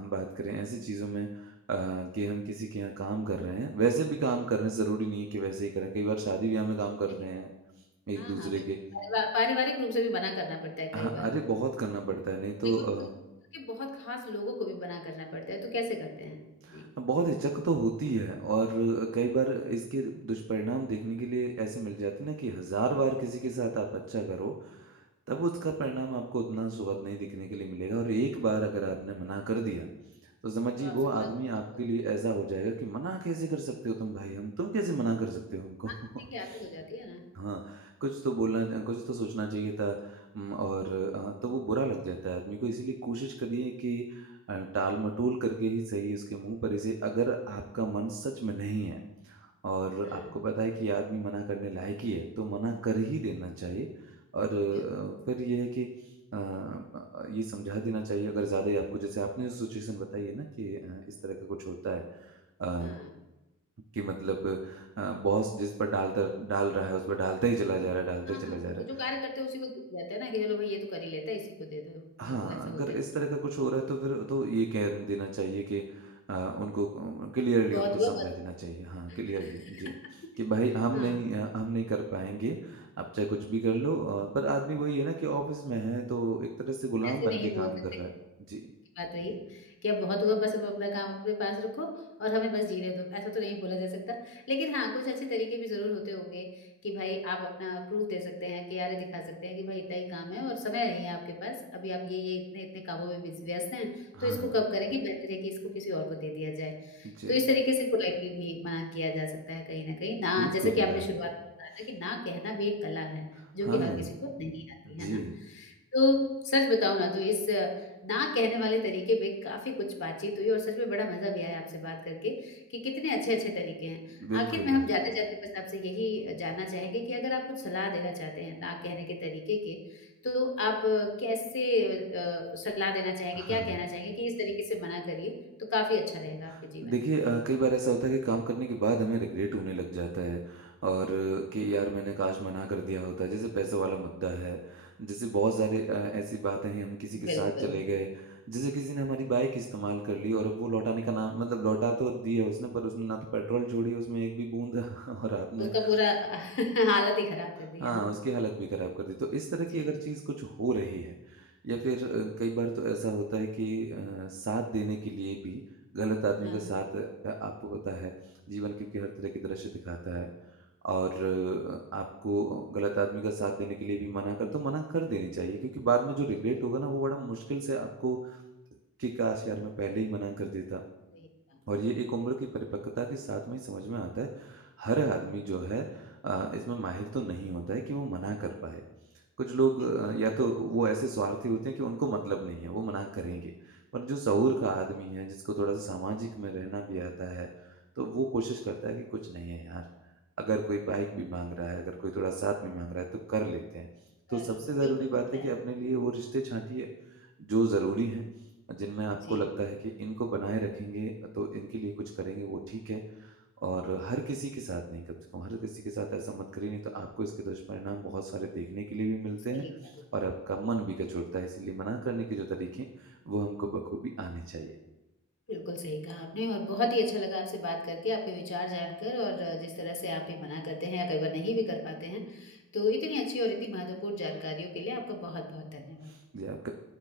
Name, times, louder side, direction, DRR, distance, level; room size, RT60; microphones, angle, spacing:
voice 1, 0.0-7.5 8.1-8.8 10.9-13.1 16.6-25.0 25.3-29.9 30.4-36.0 36.4-36.6 37.3-49.0 49.2-53.9 54.3-62.3 62.6-63.0 63.9-68.9 72.2-88.1 88.5-88.7 104.2-104.5 107.0-107.4 110.4-111.0 111.8-111.9 113.6-114.1 114.8-115.4 124.2-124.8 133.4-133.8 136.5-155.7 157.8-165.6 165.9-170.3 170.8-178.4 179.0-180.8 181.7-188.8 189.4-197.5 198.0-199.8 200.4-203.9 204.3-206.9 207.2-208.2 208.7-213.4 213.6-215.0 215.3-224.7 236.0-236.7, right 3 dB, 60° right, 4 dB, 0.6 m, -32 dB
voice 2, 8.2-8.6 9.0-11.3 12.6-13.1 13.5-16.3 16.7-16.9 30.8-31.3 36.2-37.2 50.0-50.3 54.7-54.9 62.8-63.1 68.3-72.8 77.7-78.2 79.8-79.9 80.9-81.2 87.0-87.7 89.0-91.9 92.2-96.5 96.8-103.9 104.2-111.3 111.6-113.3 113.5-114.6 114.9-115.2 115.5-117.7 118.0-125.3 125.5-129.8 130.2-135.3 135.7-136.9 147.1-147.8 155.7-158.0 159.7-159.9 166.4-166.7 181.1-181.3 204.3-205.1 205.3-205.5 209.3-209.5 219.5-219.7 225.5-236.1, left 2 dB, 60° left, 4 dB, 1.2 m, -32 dB
10.0 x 9.0 x 2.4 m, 0.98 s
head